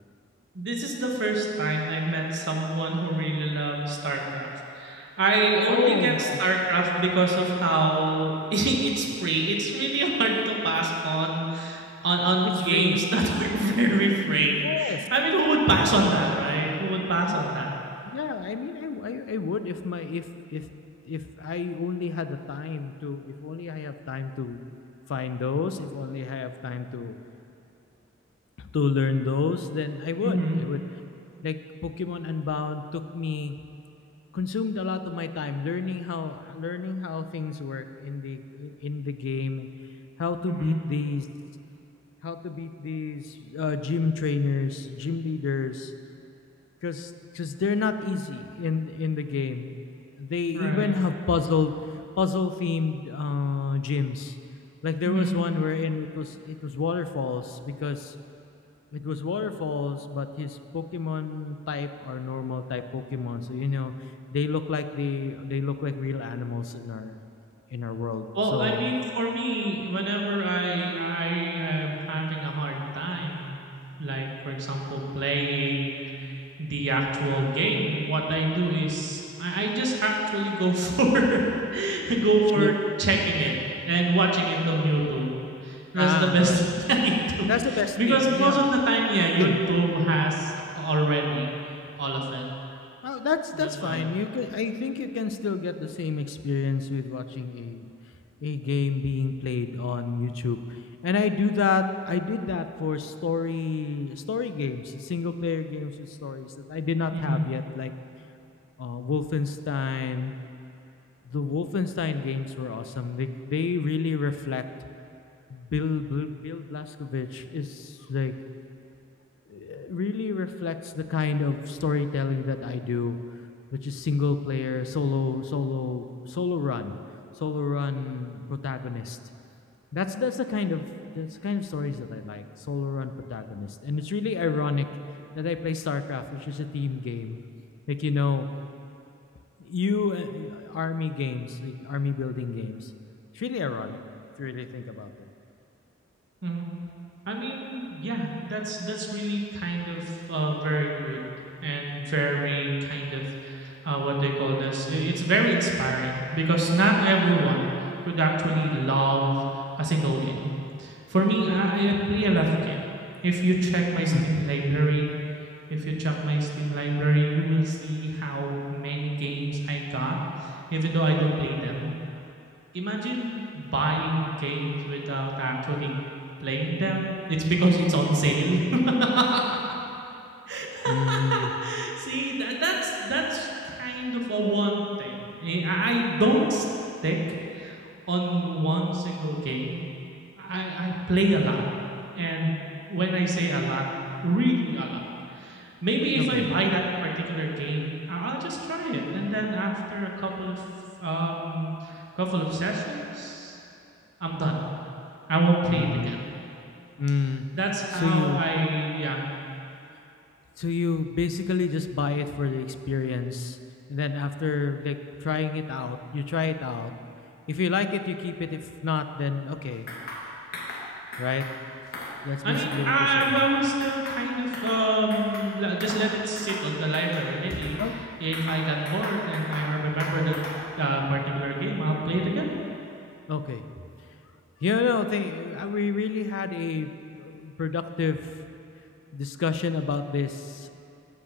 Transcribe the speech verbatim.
This is the first time I met someone who really loves StarCraft. I only get Oh, StarCraft because of how it's free. It's really hard to pass on on, it's on games free. that are very free. Yes. I mean, who would pass on that, right? Who would pass on that? Yeah, I mean, I, I, I would if my if if if I only had the time to if only I have time to find those, if only I have time to to learn those, then I would. I would. Mm-hmm. Like Pokemon Unbound took me consumed a lot of my time learning how learning how things work in the in the game, how to beat Mm-hmm. these how to beat these uh, gym trainers, gym leaders, because because they're not easy in in the game. They even Right. have puzzle puzzle themed uh, gyms. Like there was Mm-hmm. one wherein it was it was waterfalls because it was waterfalls, but his Pokemon type are normal type Pokemon. So you know they look like they they look like real animals in our in our world. Well, I So mean, for me, whenever I I am having a hard time, like for example, playing the actual game, what I do is I, I just actually go for go sleep. for checking it and watching it on YouTube. That's the Ah, best thing I do. that's the best Because thing. most Yeah. of the time, yeah, YouTube has already all of it. Oh, that's that's That's fine. You why. can, I think you can still get the same experience with watching a a game being played on YouTube. And I do that. I did that for story story games, single player games with stories that I did not have yet, Mm-hmm. like uh, Wolfenstein. The Wolfenstein games were awesome. They they really reflect. Bill Bill, Bill Blazkowicz is like really reflects the kind of storytelling that I do, which is single player, solo, solo, solo run, solo run protagonist. That's that's the kind of that's the kind of stories that I like, solo run protagonist. And it's really ironic that I play StarCraft, which is a team game. Like you know, you uh, army games, like army building games. It's really ironic if you really think about it. Mhm. I mean, yeah, that's that's really kind of uh, very good and very kind of uh, what they call this. It's very inspiring because not everyone could actually love a single game. For me, I, I play a lot of game. If you check my Steam library, if you check my Steam library, you will see how many games I got, even though I don't play them. Imagine buying games without actually playing them. It's because it's on sale. Mm. See, that, that's that's kind of a one thing. Eh, I I don't stick on one single game. I, I play a lot, and when I say a lot, really a lot. Maybe if I Okay. buy that particular game, I- I'll just try it, and then after a couple of um, couple of sessions, I'm done. I won't play it again. Mm. That's So how you I yeah. So you basically just buy it for the experience, and then after like trying it out, you try it out. If you like it, you keep it. If not, then okay, right? That's I mean, basically what you're I, saying. I will still kind of um, la- just let it sit on the library. Maybe Oh, if I got bored and I remember that uh, particular game, I'll play it again. okay. You know, think uh, we really had a productive discussion about this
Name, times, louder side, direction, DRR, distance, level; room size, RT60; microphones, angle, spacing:
voice 1, 0.5-4.5 4.7-17.8 30.2-30.6 40.5-40.8 50.5-50.9 55.0-55.3 68.3-73.6 74.0-76.3 76.6-81.4 81.7-82.7 83.0-83.5 83.9-85.4 85.6-87.5 88.0-91.5 92.0-92.4 93.6-94.0 107.1-107.4 146.4-146.7 147.3-151.3 151.6-160.5 160.8-162.8 163.2-165.1 165.7-170.2 170.5-171.9 172.7-175.9 176.4-179.7 180.5-186.6 187.0-187.8 188.1-189.9 190.4-191.6 192.2-192.6 192.9-193.8 194.2-195.0 195.3-200.6 201.0-203.6 204.2-204.6 205.3-206.3 207.5-209.2 222.4-227.8 228.2-230.4 230.8-232.5, right 2 dB, 65° right, 1 dB, 0.9 m, -26 dB
voice 2, 5.7-6.4 12.7-13.0 14.6-15.0 17.3-17.4 18.0-20.2 20.5-24.6 25.1-27.2 28.7-30.8 31.4-33.6 34.3-39.7 40.2-41.3 42.2-45.9 46.8-49.8 50.2-51.8 52.2-54.4 54.8-58.2 58.9-63.9 64.3-67.2 67.7-68.8 82.6-82.7 85.9-86.6 87.4-88.6 89.4-89.6 93.0-97.9 98.4-107.9 108.8-110.3 111.2-114.6 115.5-118.3 119.5-123.2 123.7-127.0 127.4-129.2 129.9-130.8 131.1-134.9 135.4-137.4 137.9-138.5 139.6-142.9 143.4-144.0 144.4-145.1 164.1-164.4 180.9-181.5 196.1-196.5 205.7-206.1 207.0-207.4 207.9-208.4 210.6-213.6 213.9-216.9 217.5-219.9 221.2-221.4 222.2-223.5 227.8-228.1 233.3-233.6 234.6-238.3 239.1-240.7, left 5 dB, 75° left, 11 dB, 0.4 m, -29 dB
TAble tennis, 219.9-220.2 220.5-220.8 221.1-221.5 221.9-222.9 223.2-223.5 223.8-224.8 225.1-225.5 225.8-226.1 226.4-226.7 226.9-227.9 228.3-229.7 230.0-230.7, left 2 dB, 50° left, 1.2 m, -36 dB
7.2 x 4.9 x 6.9 m, 2.7 s
head